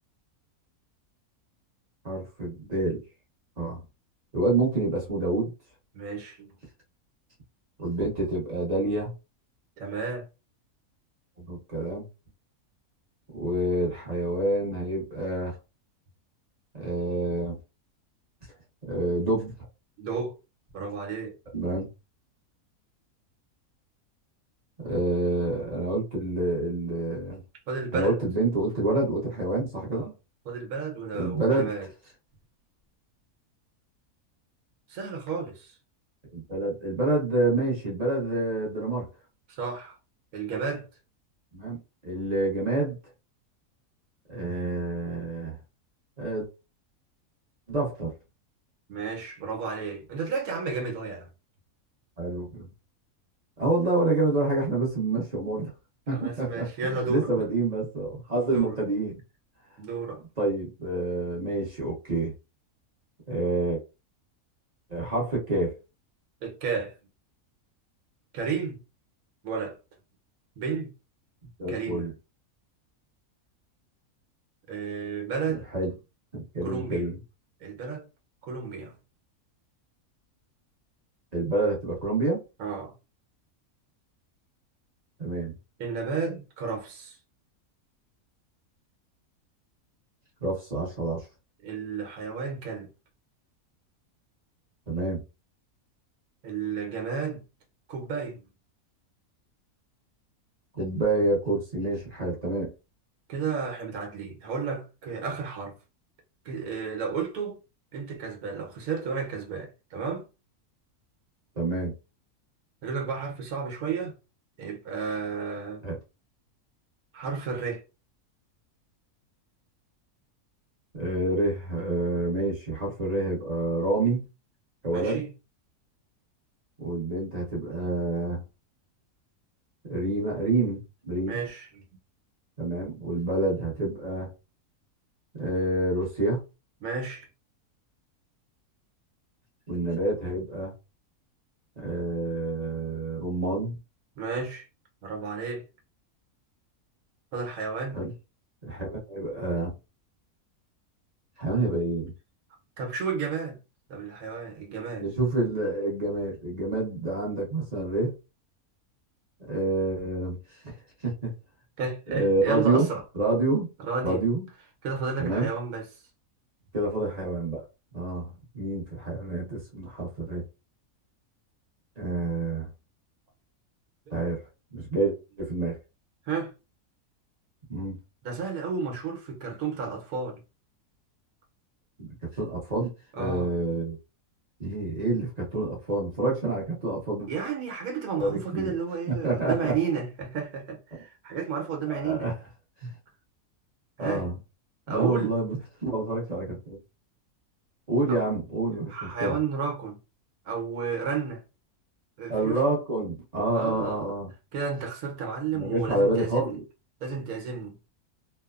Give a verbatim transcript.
حرف الدال. اه الواد ممكن يبقى اسمه داوود، ماشي. والبنت تبقى داليا. تمام. حلو الكلام. والحيوان هيبقى آه آه دب. دب، برافو عليك. تمام. آه انا قلت ال ال فاضل انا البلد. قلت البنت وقلت الولد وقلت الحيوان، صح كده؟ اه فاضل البلد ولا البلد. والجماد. سهلة خالص. البلد البلد آه، ماشي. البلد آه، دنمارك. صح. الجماد. تمام. الجماد آه آه دفتر. ماشي، برافو عليك، انت طلعت يا عم جامد اهو يا عم. حلو كده. اه والله ولا جامد ولا حاجه، احنا بس بنمشي امورنا. خلاص ماشي، يلا لسه دورك. بادئين بس اهو، حظ دور المبتدئين. دورك. طيب آه ماشي اوكي. آه آه، حرف الكاف. الكاف. كريم. ولد. بنت. زي كريمة. الفل. آه، بلد. حلو. كريم كولومبيا. كريم. البلد كولومبيا. البلد هتبقى كولومبيا. اه. تمام. النبات كرفس. رفس عشرة على عشرة. الحيوان كلب. تمام. الجماد كوباية. كوباية كرسي، ماشي الحال. تمام. كده احنا متعادلين، هقول لك آخر حرف. ك- آه، لو قلته انت كسبان، لو خسرت وانا كسبان، تمام. تمام. هجيب لك بقى حرف صعب شوية، يبقى آه، حرف الر. آه، ره. آه، ماشي. حرف الر هيبقى رامي كولد. ماشي. والبنت هتبقى ريما. ريم ريم. ماشي. تمام. والبلد هتبقى آه، روسيا. ماشي. والنبات هيبقى آه، رمان. ماشي، برافو عليك. فاضل حيوان. حلو. الحيوان هيبقى الحيوان هيبقى ايه؟ طب شوف الجماد. طب الحيوان الجماد. نشوف ال- الجماد. الجماد ده عندك مثلا ر آه، آه، يلا راديو. أسرع. راديو. راديو. راديو. كده فاضل لك تمام. الحيوان بس. كده فاضل حيوان بقى. اه مين في الحيوانات اسم حرف الر؟ آه مش عارف، مش جاي في دماغي. ها. مم. ده سهل أوي، مشهور في الكرتون بتاع الأطفال. كرتون اطفال. اه. آه ايه ايه اللي في كرتون الاطفال؟ ما اتفرجش انا على كرتون الاطفال يعني حاجات بتبقى ده معروفة كده، كتير. اللي هو ايه قدام عينينا. حاجات معروفة قدام عينينا. ها. اه لا أقول. والله بص، ما بتفرجش على كرتون. قول يا أو عم قول، مش مشكلة. حيوان راكن. أو رنة. في في الراكون. اه اه اه اه اه. كده أنت خسرت يا معلم، ما جاش على ولازم بالي خالص. تعزمني. لازم تعزمني.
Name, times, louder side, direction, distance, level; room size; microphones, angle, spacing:
voice 1, 2.0-3.0 3.6-3.8 4.3-5.5 7.8-9.1 11.4-12.1 13.3-15.6 16.7-17.6 18.8-19.5 21.5-21.9 24.8-27.4 27.9-30.1 31.1-31.7 36.3-39.1 41.5-43.0 44.3-45.5 46.2-46.5 47.7-48.1 52.2-52.7 53.6-55.7 56.1-59.2 60.4-62.3 63.3-63.8 64.9-65.8 71.6-72.1 75.5-75.9 76.3-77.2 81.3-82.4 85.2-85.5 90.4-91.3 94.9-95.2 100.7-102.7 111.6-111.9 115.8-116.0 120.9-124.2 124.8-125.2 126.8-128.4 129.8-130.8 131.1-131.5 132.6-134.3 135.3-136.4 139.7-140.7 141.8-143.7 147.9-148.1 148.6-149.7 151.4-152.1 154.9-158.1 159.4-160.4 160.6-160.7 161.0-161.3 162.1-162.9 163.1-163.7 164.0-164.5 165.2-165.5 166.7-167.6 167.9-170.4 172.0-172.7 174.1-174.4 174.7-175.8 177.7-178.0 182.0-184.0 184.6-187.3 188.2-188.8 189.1-189.8 191.9-192.3 192.8-192.9 194.0-194.3 194.9-196.8 197.9-199.4 202.3-204.3 205.5-206.6, right 2 dB, 35° right, 0.9 m, -28 dB
voice 2, 5.9-6.6 9.8-10.3 20.0-20.4 20.7-21.4 27.7-28.2 29.9-30.1 30.4-31.9 34.9-35.8 39.5-40.0 40.3-40.9 44.4-44.6 48.9-51.3 56.1-57.4 58.5-58.8 59.8-60.2 66.4-66.9 68.3-68.8 69.4-69.8 70.6-70.9 71.7-72.1 74.7-75.7 76.6-77.1 77.6-78.1 78.4-79.0 82.6-82.9 85.8-87.2 91.6-92.9 96.4-97.4 97.9-98.5 103.3-105.8 106.4-107.6 107.9-110.3 112.8-114.1 114.6-115.9 117.1-117.8 124.9-125.3 131.3-131.9 136.8-137.3 144.2-144.7 145.0-145.7 147.3-148.0 152.8-153.6 153.9-155.1 161.8-163.0 163.8-164.2 164.8-165.9 174.1-174.3 176.2-176.5 178.2-180.4 183.1-183.5 187.3-192.3 194.0-194.3 194.9-195.4 198.1-198.2 198.9-200.0 200.4-201.4 202.2-202.6 203.5-204.0 204.5-206.6 207.0-207.8, right 5 dB, 90° right, 1.2 m, -32 dB
3.0 x 2.0 x 2.3 m
omnidirectional pair, 1.5 m